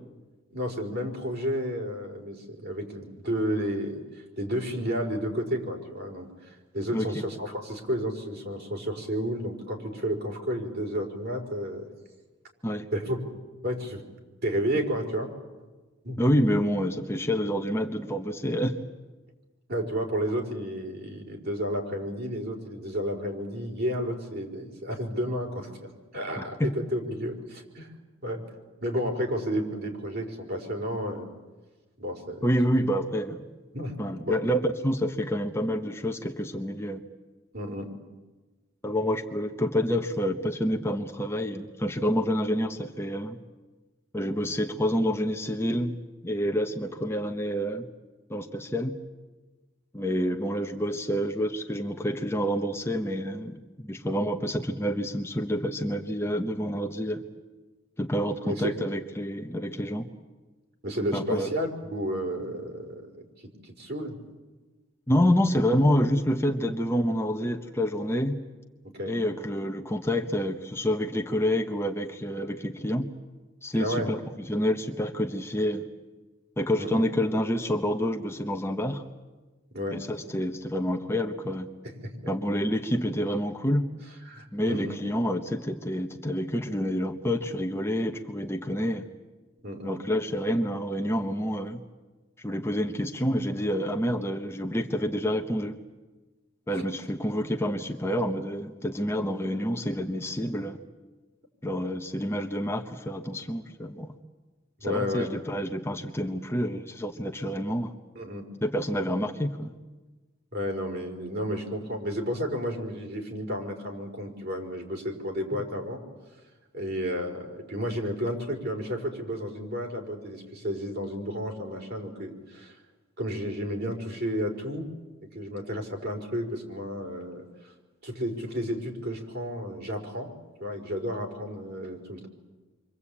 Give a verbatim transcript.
Non, c'est le même projet, euh, mais c'est avec deux, les, les deux filiales des deux côtés, quoi, tu vois. Donc, les autres okay. sont sur San Francisco, les autres sont, sont sur Séoul. Donc, quand tu te fais le conf call, il est deux heures du mat. Euh, ouais. ouais, tu t'es réveillé, quoi, tu vois. Ah oui, mais bon, ça fait chier à deux heures du mat de devoir bosser. Ouais, tu vois, pour les autres, il est deux heures l'après-midi, les autres, il est deux heures l'après-midi. Hier, l'autre, c'est demain, quoi. Et toi, t'es au milieu. Ouais. Mais bon, après, quand c'est des, des projets qui sont passionnants, euh, bon, c'est... Oui, oui, oui, bah après, enfin, la, la passion, ça fait quand même pas mal de choses, quel que soit le milieu. Mm-hmm. Ah bon, moi, je peux, je peux pas dire que je suis passionné par mon travail. Enfin, je suis vraiment jeune ingénieur, ça fait... Euh, j'ai bossé trois ans dans le génie civil, et là, c'est ma première année euh, dans le spatial. Mais bon, là, je bosse, je bosse parce que j'ai mon prêt étudiant à rembourser, mais, euh, mais je ferai vraiment pas ça toute ma vie. Ça me saoule de passer ma vie euh, devant un ordi. Euh, de ne pas avoir de contact avec les, avec les gens. Mais c'est le enfin, spatial ou, euh, qui, qui te saoule? Non, non, non, c'est vraiment juste le fait d'être devant mon ordi toute la journée okay. et euh, que le, le contact, euh, que ce soit avec les collègues ou avec, euh, avec les clients, c'est ah super ouais, ouais. professionnel, super codifié. Et quand j'étais en école d'ingé sur Bordeaux, je bossais dans un bar. Ouais. Et ça, c'était vraiment incroyable, quoi. Enfin, bon, l'équipe était vraiment cool. Mais les clients, tu sais, t'étais avec eux, tu devenais leurs potes, tu rigolais, tu pouvais déconner. Mm-hmm. Alors que là, chez Rien, en réunion, à un moment, euh, je voulais poser une question et j'ai dit « Ah merde, j'ai oublié que tu avais déjà répondu. » Bah, je me suis fait convoquer par mes supérieurs en mode « T'as dit merde en réunion, c'est inadmissible. Alors, euh, c'est l'image de marque, faut faire attention. » Je dis « Bon, ça ouais, va, tu sais, ouais, je ne l'ai pas insulté non plus, c'est sorti naturellement. Mm-hmm. Personne n'avait remarqué, quoi. Ouais, non mais, non, mais je comprends. Mais c'est pour ça que moi, j'ai fini par me mettre à mon compte, tu vois. Moi, je bossais pour des boîtes avant. Et, euh, et puis moi, j'aimais plein de trucs, tu vois. Mais chaque fois que tu bosses dans une boîte, la boîte est spécialisée dans une branche, dans machin. Donc, euh, comme j'aimais bien toucher à tout et que je m'intéresse à plein de trucs, parce que moi, euh, toutes, les, toutes les études que je prends, j'apprends, tu vois, et que j'adore apprendre euh, tout le temps.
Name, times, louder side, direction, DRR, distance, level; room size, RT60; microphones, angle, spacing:
voice 1, 0.5-11.9 12.9-13.2 13.6-14.0 14.4-15.3 16.0-16.2 19.7-27.9 28.2-28.4 28.8-31.3 32.0-32.7 33.7-34.0 34.3-34.4 37.5-37.9 58.4-58.7 60.8-63.3 63.6-64.2 68.9-69.1 73.8-74.1 76.8-77.1 79.7-80.0 81.8-82.1 84.2-85.0 89.6-90.0 96.7-96.9 104.8-105.3 108.1-108.5 110.5-116.0 116.7-122.8 123.2-124.8 125.3-127.4 128.0-130.3 130.6-132.3, equal, 55° right, 1 dB, 4.9 m, -32 dB
voice 2, 16.2-18.8 26.4-26.7 32.4-33.4 34.0-37.0 38.8-43.4 44.1-45.9 46.2-47.9 48.3-48.9 49.9-57.2 58.0-60.1 61.1-61.5 65.1-68.3 69.1-73.1 73.6-75.8 76.6-79.0 79.9-81.7 82.3-83.8 84.5-89.1 89.8-91.8 92.4-95.8 96.7-100.8 101.6-104.1 104.8-107.9 108.6-109.7 115.5-115.6, equal, 10° left, 4 dB, 1.0 m, -28 dB
28.5 x 24.5 x 8.6 m, 1.2 s
head